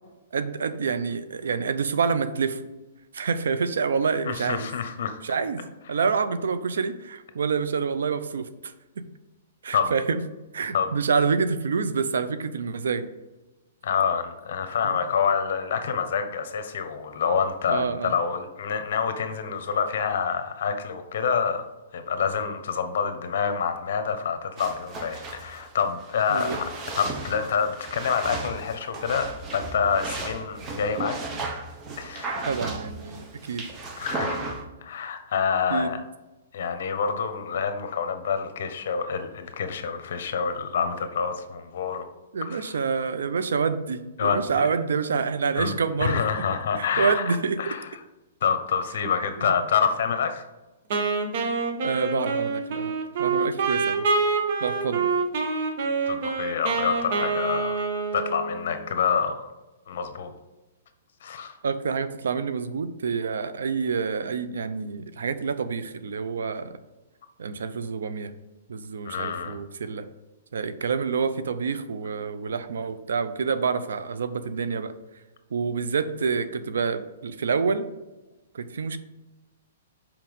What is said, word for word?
قد قد يعني يعني قد الصباع لما تلفه. فمش والله مش عايز، مش عايز انا اروح اكل طبق كشري ولا مش انا والله مبسوط. طب فاهم؟ مش طب على فكره الفلوس بس على فكره المزاج. اه انا فاهمك. هو ال- الاكل مزاج اساسي، واللي هو انت اه انت اه لو ن- ناوي تنزل نزوله فيها اكل وكده، يبقى لازم تظبط الدماغ مع المعده فهتطلع بيوم رايق. طب آه بالظبط. طب لا، انت بتتكلم عن الاكل والحرش وكده، فانت السنين جاي معاك. طبعا يعني اكيد. آه اكيد. يعني برضو اللي هي المكونات بقى، الكشة والكرشة والفشة والعمة الراس والممبار. يا باشا، يا باشا ودي، يا باشا ودي. ودي، يا باشا احنا هنعيش كام مره؟ ودي. طب طب سيبك، انت بتعرف تعمل اكل؟ آه بعرف اعمل اكل، اه بعرف اعمل اكل كويس على فكره، بعرف اطبخ. تطبخ ايه، او ايه اكتر حاجة تطلع منك كده مظبوط؟ اكتر حاجه بتطلع مني مظبوط هي اي اي يعني الحاجات اللي هي طبيخ، اللي هو مش عارف، رز وباميه، رز ومش عارف مم. وبسله، الكلام اللي هو فيه طبيخ و- ولحمه وبتاع وكده، بعرف اظبط الدنيا بقى. وبالذات كنت بقى في الاول كنت في مشكله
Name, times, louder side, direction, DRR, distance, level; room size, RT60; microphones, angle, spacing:
voice 1, 0.3-2.6 3.1-4.7 5.2-8.7 9.6-10.2 10.5-13.1 14.8-15.0 17.7-18.1 26.3-26.6 32.5-33.7 35.7-35.9 42.3-46.3 46.8-47.7 49.4-49.5 51.8-54.0 54.6-55.1 61.6-66.7 67.4-68.3 68.7-70.1 70.5-74.9 75.5-77.9 78.5-79.0, right 5 dB, 85° right, 12 dB, 0.7 m, -27 dB
voice 2, 4.3-5.2 9.7-9.9 10.7-10.9 13.8-21.7 21.9-26.7 26.9-31.2 32.0-32.4 34.0-34.4 34.8-36.0 36.5-42.1 42.4-42.8 44.2-44.6 45.6-47.2 47.6-47.9 48.4-50.4 56.1-57.8 58.1-59.5 59.9-60.3 61.2-61.6 69.0-69.6, left 6 dB, 60° left, 8 dB, 1.1 m, -27 dB
sound 1, 24.6-34.6, right 3 dB, 20° right, 0.9 m, -35 dB
Wind instrument woodwind instrument, 50.9-58.8, right 4 dB, 50° right, 1.1 m, -26 dB
5.9 x 5.2 x 5.2 m, 1.1 s
hypercardioid pair, 155°, 0 cm